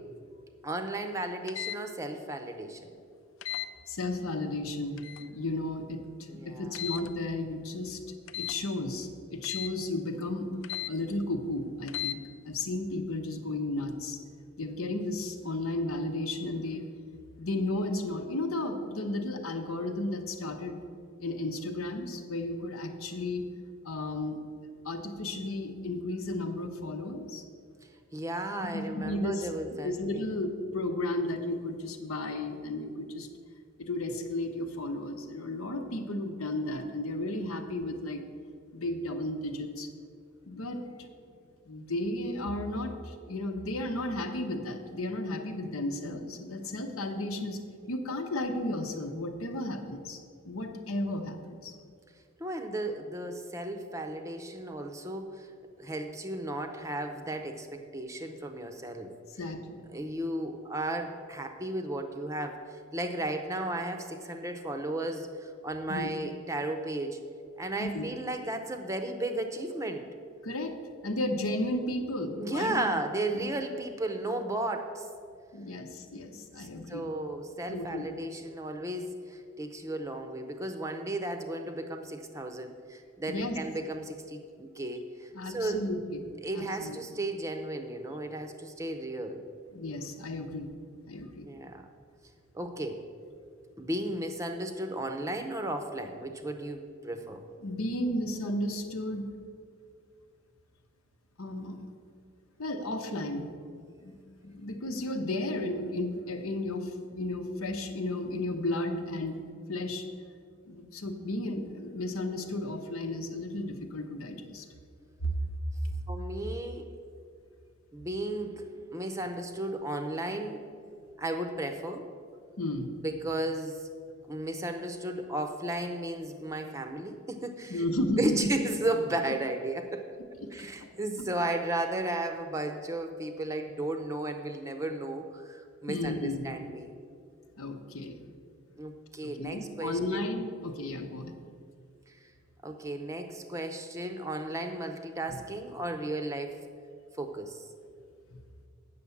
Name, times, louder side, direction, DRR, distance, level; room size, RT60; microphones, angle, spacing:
voice 1, 0.6-3.0 6.3-6.7 28.1-30.3 52.4-55.5 55.8-59.1 59.9-67.2 67.6-70.1 72.4-75.1 76.6-85.8 86.4-89.4 91.4-91.9 92.5-93.0 93.8-97.4 116.1-116.9 117.9-120.7 121.2-122.0 123.0-123.9 124.2-127.8 128.2-130.1 130.5-137.0 138.8-140.2 142.1-142.3 142.6-146.6 147.2-147.7, right 1 dB, 15° right, 6 dB, 0.6 m, -34 dB
sound 1, 1.5-1.8 3.4-3.7 5.0-5.3 6.7-7.1 8.3-8.6 9.4-9.7 10.6-10.9 11.9-12.2, left 12 dB, 65° left, 0.4 m, -35 dB
voice 2, 3.9-8.0 8.4-10.5 10.9-12.2 12.4-14.2 14.6-16.8 17.4-20.8 21.2-23.5 23.8-24.4 24.8-27.4 28.7-33.3 33.8-38.2 38.7-39.9 40.5-41.1 41.7-47.6 47.9-51.7 59.3-59.8 65.9-66.1 67.8-68.1 70.4-70.8 71.0-73.0 73.3-73.5 75.5-77.1 77.7-78.1 83.3-83.6 85.3-86.3 86.5-87.0 89.7-90.7 91.1-91.5 97.6-99.3 101.4-101.9 102.6-104.1 104.4-109.4 109.7-110.1 110.7-114.7 115.2-115.3 115.9-116.0 122.6-122.9 127.7-128.4 130.4-130.9 131.2-131.3 135.9-136.5 137.6-138.3 139.2-141.3 145.3-145.4, left 1 dB, 85° left, 5 dB, 0.9 m, -34 dB
8.6 x 6.8 x 7.0 m, 2.2 s
head